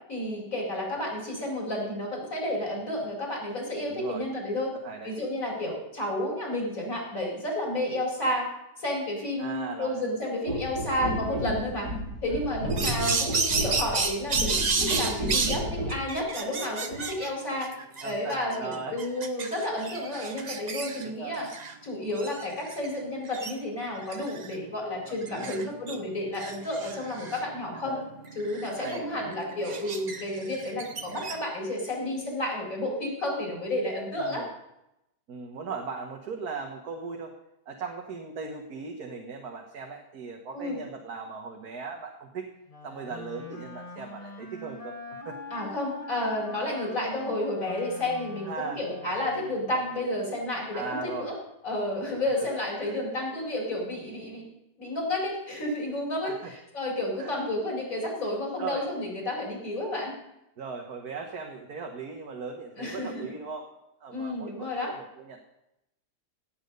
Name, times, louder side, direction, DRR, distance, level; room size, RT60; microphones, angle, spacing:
voice 1, 0.1-4.7 5.0-8.5 8.8-11.9 12.2-17.7 18.0-21.5 21.8-28.0 28.3-34.4 40.5-40.8 45.5-51.3 51.6-54.4 54.8-56.3 56.7-60.1 62.8-63.3 64.1-64.9, left 1 dB, 50° left, -2 dB, 5.1 m, -31 dB
voice 2, 3.9-4.2 4.8-5.1 9.4-10.0 18.0-19.0 21.0-21.5 25.2-25.6 27.8-28.1 28.8-29.4 34.2-34.5 35.3-37.3 37.7-42.5 42.8-44.9 45.3-45.4 47.9-48.0 48.5-48.8 50.7-51.3 52.8-53.1 56.2-56.5 57.2-57.4 58.6-58.9 60.6-63.6 64.0-65.4, right 4 dB, 65° right, 1 dB, 1.8 m, -38 dB
sound 1, 10.4-16.0 16.9-17.0, equal, 90° right, 5.2 m, -32 dB
sound 2, 12.7-15.6 15.9-17.3 17.6-21.1 21.3-21.7 22.2-23.0 23.3-23.6 24.0-24.6 25.2-26.0 26.3-31.4, right 4 dB, 30° right, 0.8 m, -32 dB
Wind instrument woodwind instrument, 42.7-50.2, left 2 dB, 25° left, 1.2 m, -43 dB
17.0 x 8.9 x 5.4 m, 0.85 s
omnidirectional pair, 1.8 m